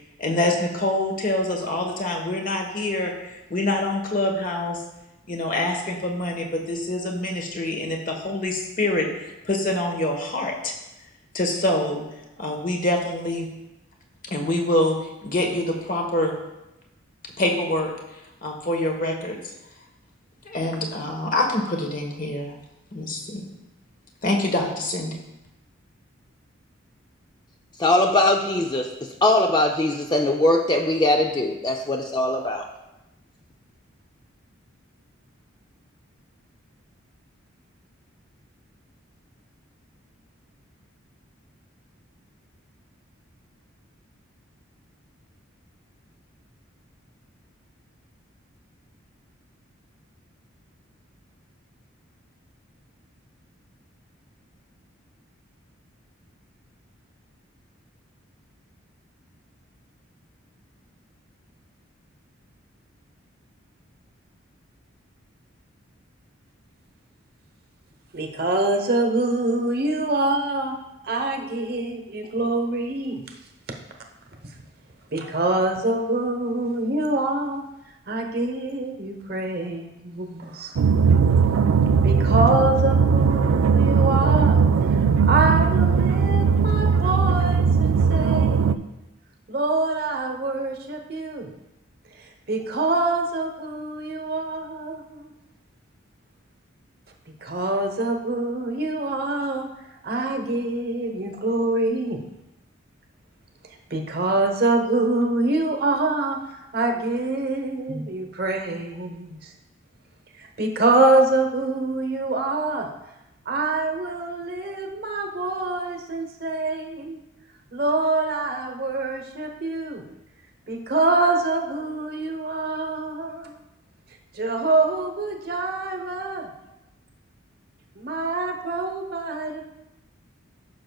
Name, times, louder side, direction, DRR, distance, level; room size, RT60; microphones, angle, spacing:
voice 1, 0.2-4.8 5.3-10.7 11.3-12.0 12.4-13.5 14.3-16.3 17.4-17.9 18.4-19.4 20.4-22.5 22.9-23.4 24.2-25.2, left 1 dB, 40° left, 2 dB, 1.2 m, -25 dB
voice 2, 27.8-28.9 29.2-32.6, left 1 dB, 20° left, 2 dB, 0.4 m, -21 dB
voice 3, 68.1-70.8 71.0-73.2 75.1-77.6 78.1-80.7 82.0-84.6 84.9-88.8 89.5-91.5 92.2-95.3 97.4-99.7 100.0-102.2 103.9-106.4 106.7-109.5 110.4-112.9 113.4-117.2 117.7-120.0 120.7-123.6 124.3-126.5 127.9-129.6, right 2 dB, 50° right, 3 dB, 1.0 m, -25 dB
sound 1, 80.8-88.8, right 5 dB, 80° right, 0.4 m, -19 dB
14.0 x 6.2 x 2.3 m, 0.94 s
head